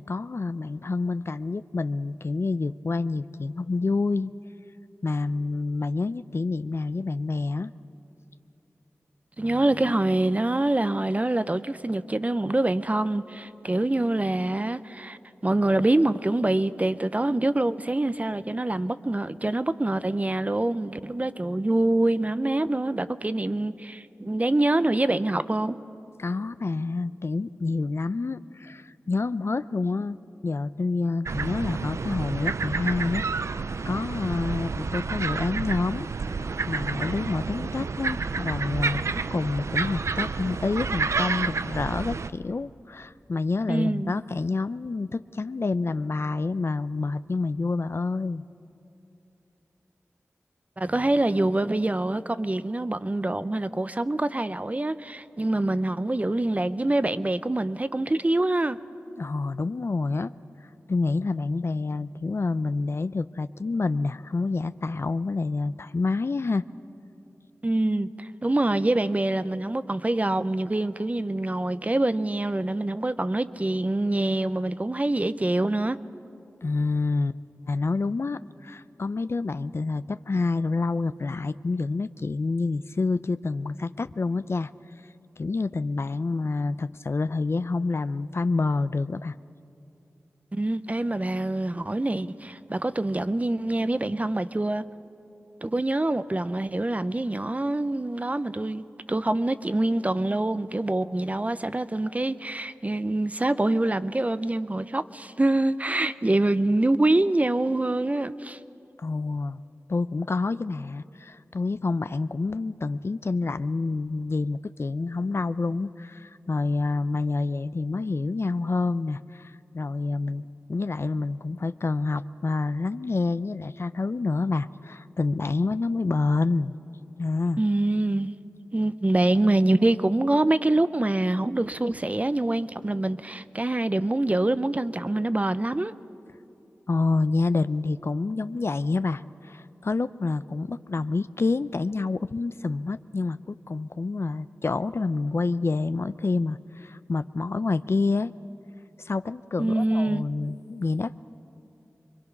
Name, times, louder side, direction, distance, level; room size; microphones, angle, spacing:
voice 1, 0.0-4.3 5.0-7.7 26.2-30.2 30.4-33.2 33.9-48.4 59.2-60.3 60.9-66.6 76.6-77.4 77.7-84.7 85.4-89.3 109.0-109.6 109.9-126.8 127.2-127.6 136.9-148.3 149.0-151.1, left 3 dB, 55° left, 0.5 m, -28 dB
voice 2, 9.4-25.8 43.7-44.1 50.8-58.8 67.6-76.0 90.5-94.8 95.6-108.6 127.6-128.4 128.7-135.9 149.6-150.2, right 2 dB, 30° right, 0.7 m, -25 dB
sound 1, 31.3-42.3, right 4 dB, 70° right, 0.5 m, -29 dB
26.0 x 22.5 x 5.9 m
cardioid pair, 45°, 5 cm